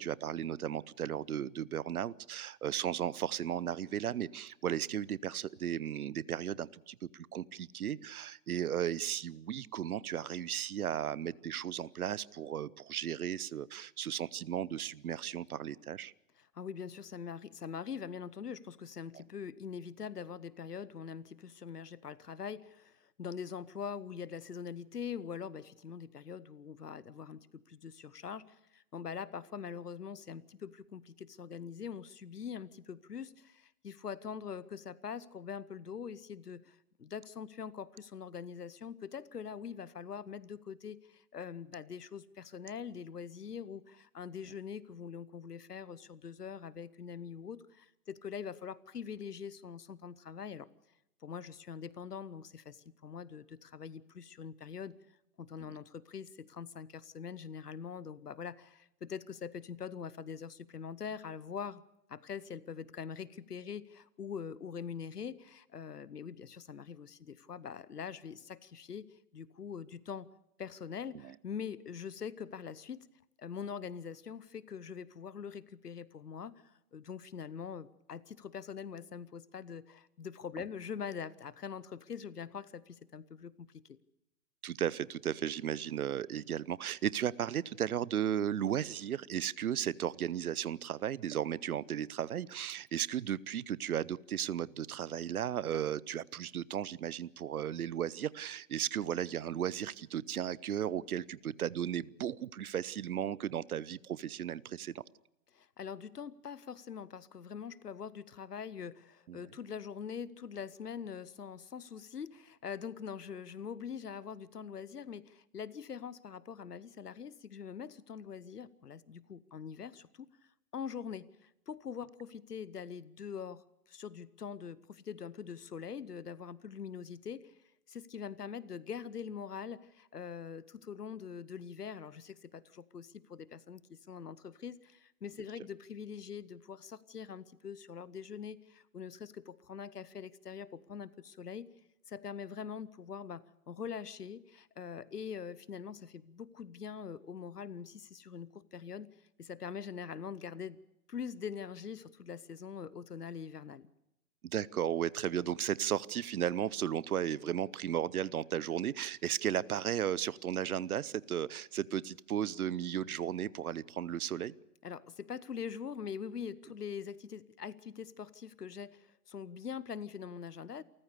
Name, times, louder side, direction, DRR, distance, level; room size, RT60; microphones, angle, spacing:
voice 1, 0.0-16.1 19.1-19.2 55.6-55.8 71.2-71.3 84.6-105.0 109.3-109.4 154.4-164.6, right 10 dB, 65° right, 22 dB, 0.8 m, -35 dB
voice 2, 16.4-50.7 51.2-54.9 55.4-61.8 62.1-70.3 70.6-73.1 73.4-84.0 105.5-120.3 120.7-127.5 127.9-141.7 142.1-149.1 149.4-150.8 151.1-153.9 164.8-170.8, left 7 dB, 80° left, 20 dB, 1.0 m, -43 dB
28.5 x 14.5 x 6.8 m, 0.86 s
figure-of-eight pair, 130°, 46 cm